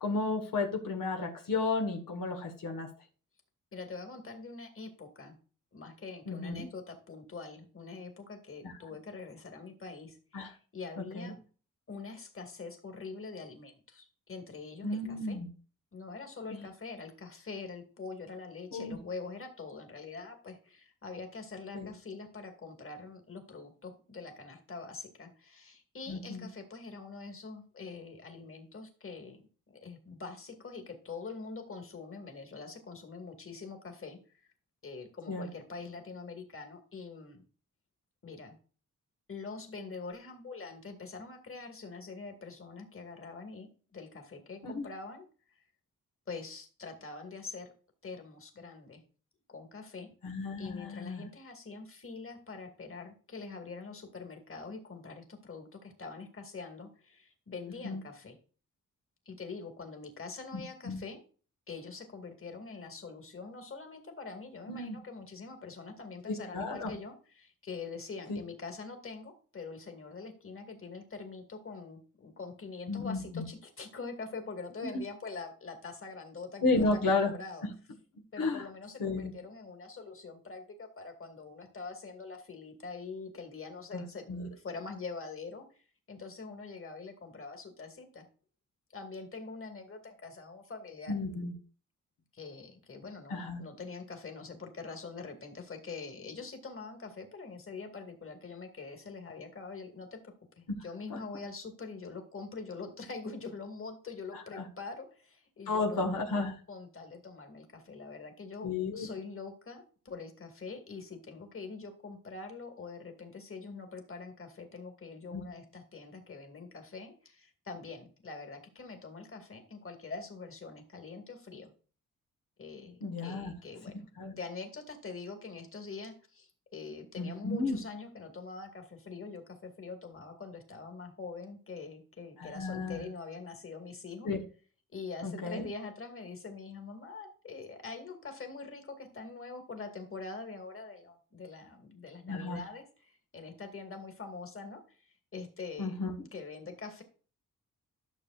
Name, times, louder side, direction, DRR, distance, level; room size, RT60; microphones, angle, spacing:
voice 1, 0.0-2.9 6.3-6.7 8.6-8.8 10.3-10.5 11.1-11.3 14.8-15.5 16.5-16.7 18.7-19.0 21.7-21.9 26.1-26.5 35.3-35.5 44.6-44.9 50.2-51.2 57.8-58.0 60.5-61.0 64.7-65.0 66.3-66.9 68.3-68.4 72.9-73.4 74.9-75.0 76.6-77.3 77.6-77.7 78.4-78.7 79.0-79.3 83.9-84.5 91.1-91.5 93.3-93.6 101.1-101.2 104.3-104.7 105.7-106.6 108.6-109.1 115.3-115.4 123.0-123.5 124.2-124.3 127.2-127.8 132.4-133.0 134.3-134.4 135.2-135.7 142.3-142.6 145.8-146.1, left 3 dB, 85° left, 2 dB, 1.8 m, -33 dB
voice 2, 3.7-5.4 5.7-11.3 11.9-15.4 15.9-34.4 34.8-37.4 38.2-38.6 39.3-45.3 46.3-47.7 48.0-49.0 49.5-50.1 50.6-58.4 59.3-61.2 61.7-76.8 77.2-77.6 78.3-85.8 86.1-88.2 88.9-91.2 92.3-106.1 106.7-121.7 122.6-124.1 124.3-134.3 134.9-147.0, left 4 dB, 40° left, 5 dB, 2.3 m, -44 dB
12.5 x 6.9 x 2.5 m, 0.38 s
wide cardioid pair, 100°, 32 cm